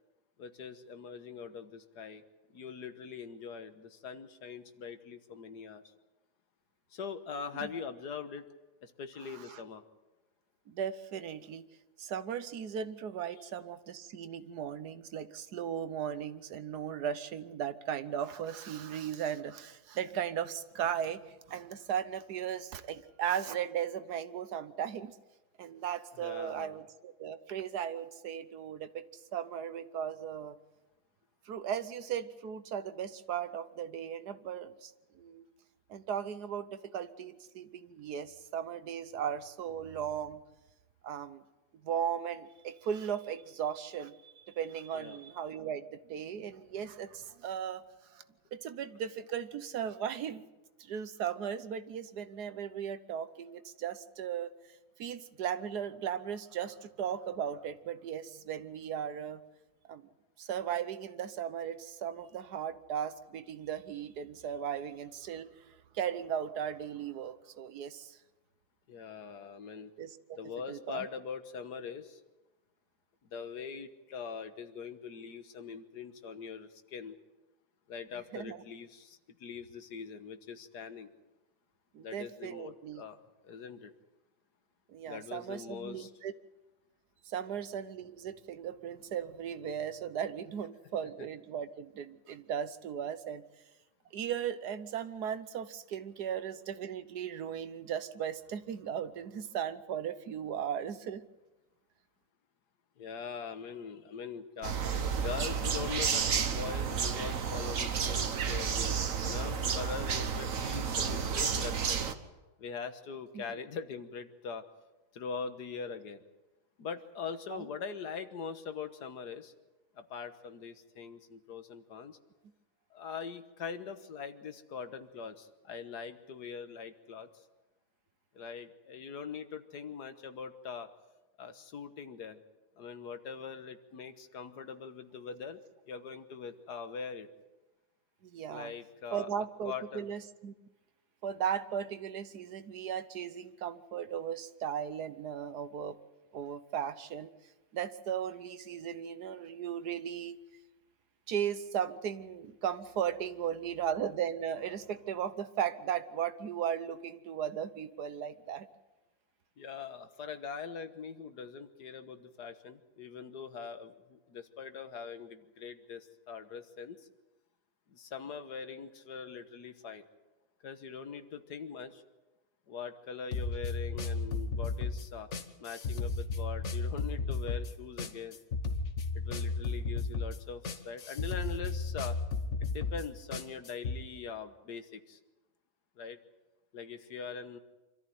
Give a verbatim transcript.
which is emerging out of the sky. You'll literally enjoy it. The sun shines brightly for many hours. So, uh, have you observed it, especially in the summer? Definitely. Summer season provides some of the scenic mornings, like slow mornings and no rushing, that kind of uh, sceneries and that kind of sky. And the sun appears like as red as a mango sometimes. And that's the, I would Yeah, say, the phrase I would say to depict summer because uh, fruit, as you said, fruits are the best part of the day. And about, mm, and talking about difficulty in sleeping, yes, summer days are so long, um, warm, and like, full of exhaustion, depending yeah, on how you write the day. And yes, it's uh, it's a bit difficult to survive through summers, but yes, whenever we are talking, it's just uh, feels glamorous, glamorous just to talk about it. But yes, when we are uh, um, surviving in the summer, it's some of the hard task, beating the heat and surviving and still carrying out our daily work. So yes, yeah. I mean, this is the the difficult worst part. part about summer is the way it, uh, it is going to leave some imprints on your skin right after it leaves it leaves the season, which is tanning. That is the most, Definitely. uh, isn't it? Yeah, That was the summer sun leaves most. it. Summer sun leaves it fingerprints everywhere, so that we don't forget what it did, it does to us. And year and some months of skincare is definitely ruined just by stepping out in the sun for a few hours. Yeah, I mean, I mean, uh, girls don't know, but boys do not follow the skincare rules. You know, for us, if it leaves some imprint, that's it. We has to carry that imprint uh, throughout the year again. But also, what I like most about summer is, apart from these things and pros and cons, I kind of like this cotton clothes. I like to wear light clothes, like you don't need to think much about uh, uh, suiting there. I mean, whatever it makes comfortable with the weather, you're going to with, uh, wear it, Yeah, like for uh, a that cotton. particular se- for that particular season, we are chasing comfort over style and uh, over over fashion. That's the only season, you know, you really chase something comforting only rather than uh, irrespective of the fact that what you are looking to other people like that. Yeah, for a guy like me who doesn't care about the fashion, even though have, despite of having the great dress, uh, dress sense, summer wearings were literally fine because you don't need to think much what color you're wearing and what is uh, matching up with what. You don't need to wear shoes again. It will literally gives you lots of sweat until and unless uh, it depends on your daily uh, basics, right? Like if you are in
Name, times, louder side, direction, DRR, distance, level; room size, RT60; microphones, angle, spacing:
voice 1, 0.4-2.2 2.5-5.8 6.9-8.5 8.8-9.8 26.2-26.8 44.9-45.2 68.9-69.9 70.4-72.2 73.2-77.2 77.9-81.1 82.0-83.2 83.4-83.9 85.1-86.1 91.2-91.3 103.0-104.8 105.2-112.0 112.6-114.7 115.1-116.2 116.8-119.5 119.9-122.2 122.9-127.5 128.3-130.9 131.4-132.4 132.8-135.6 135.9-137.3 138.5-139.3 139.6-140.1 159.6-167.1 167.9-170.1 170.6-172.0 172.7-175.3 175.6-178.4 179.1-182.2 182.6-185.2 186.0-186.2 186.7-187.6, left 6 dB, 85° left, 9 dB, 1.8 m, -42 dB
voice 2, 9.3-9.6 10.7-11.7 12.0-25.1 25.6-30.6 31.4-35.5 35.9-40.4 41.0-41.4 41.8-47.8 48.1-48.2 48.5-50.4 50.8-54.5 55.0-59.4 59.9-60.1 60.4-65.6 65.9-68.2 70.0-70.4 70.7-71.1 78.3-78.6 81.9-83.0 84.9-86.3 87.2-93.4 94.1-101.2 113.3-113.6 117.5-117.7 138.2-138.7 139.1-140.5 141.2-146.0 146.3-147.3 147.7-150.4 151.3-158.7, right 9 dB, 80° right, 13 dB, 1.5 m, -37 dB
sound 1, 104.6-112.1, right 6 dB, 55° right, 1.5 m, -31 dB
sound 2, 173.3-184.0, left 4 dB, 50° left, 1.4 m, -34 dB
25.5 x 14.0 x 9.3 m, 1.1 s
omnidirectional pair, 1.7 m